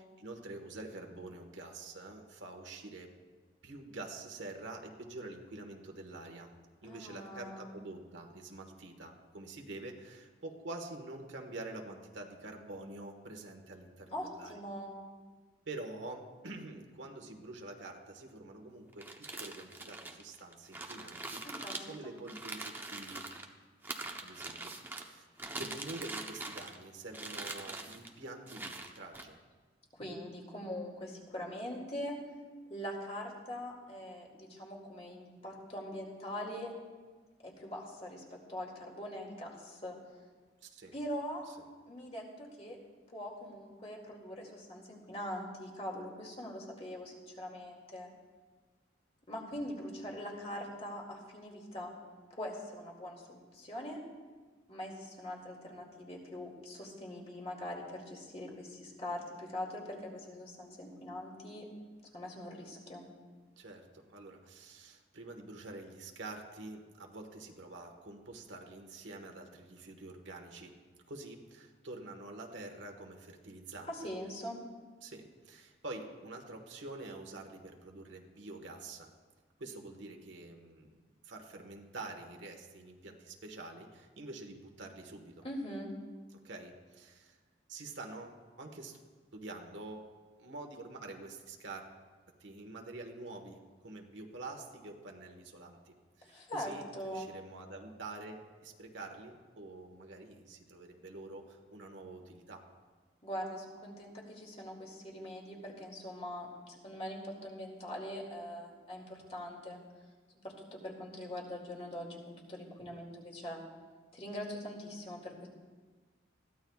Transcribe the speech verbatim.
Inoltre usare carbone o gas fa uscire più gas serra e peggiora l'inquinamento dell'aria. Invece la carta Ah, prodotta e smaltita come si deve può quasi non cambiare la quantità di carbonio presente all'interno dell'aria. ottimo. Però quando si brucia la carta si formano comunque piccole quantità di sostanze inquinanti come le Perfetto. polveri sottili, ad esempio. Per diminuire questi danni servono impianti di filtraggio. Quindi comunque sicuramente la carta, è, diciamo come impatto ambientale, è più bassa rispetto al carbone e al gas, Sì, sì. però mi hai detto che può comunque produrre sostanze inquinanti. Cavolo, questo non lo sapevo sinceramente. Ma quindi bruciare la carta a fine vita può essere una buona soluzione? Ma esistono altre alternative più sostenibili magari per gestire questi scarti? Più che altro perché queste sostanze inquinanti secondo me sono un rischio. Certo, allora, prima di bruciare gli scarti, a volte si prova a compostarli insieme ad altri rifiuti organici, così tornano alla terra come Ha fertilizzanti. senso? Sì. Poi un'altra opzione è usarli per produrre biogas. Questo vuol dire che mh, far fermentare i resti in impianti speciali invece di buttarli subito. Mhm. Ok? Si stanno anche studiando modi di formare questi scarti in materiali nuovi come bioplastiche o pannelli isolanti. Così Certo. riusciremmo ad evitare di sprecarli o magari si troverebbe loro una nuova utilità. Guarda, sono contenta che ci siano questi rimedi perché insomma, secondo me l'impatto ambientale eh, è importante, soprattutto per quanto riguarda il giorno d'oggi con tutto l'inquinamento che c'è. Ti ringrazio tantissimo per questo.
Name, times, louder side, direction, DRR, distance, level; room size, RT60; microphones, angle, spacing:
voice 1, 0.2-3.1 3.6-6.5 6.8-14.6 15.7-23.3 24.2-25.3 25.6-29.4 40.6-40.9 41.5-41.6 63.6-70.7 71.1-73.9 75.0-79.1 79.6-85.5 86.4-87.4 87.7-89.0 89.3-90.1 90.4-91.8 92.4-102.6, right 2 dB, 70° right, 3 dB, 1.5 m, -47 dB
voice 2, 6.9-7.6 14.1-14.9 21.4-22.1 29.9-32.2 32.7-36.7 37.4-40.0 40.9-41.4 41.9-42.8 43.1-48.1 49.3-52.0 52.3-54.0 54.7-61.7 62.1-63.1 73.9-74.6 85.4-85.9 96.3-97.3 103.2-109.8 110.4-113.6 114.1-115.5, equal, 35° left, -1 dB, 2.3 m, -42 dB
sound 1, 18.9-23.4 23.8-25.1 25.4-26.8 27.1-28.1 28.5-29.2, right 2 dB, 10° right, 0.8 m, -43 dB
21.5 x 15.5 x 2.4 m, 1.4 s
head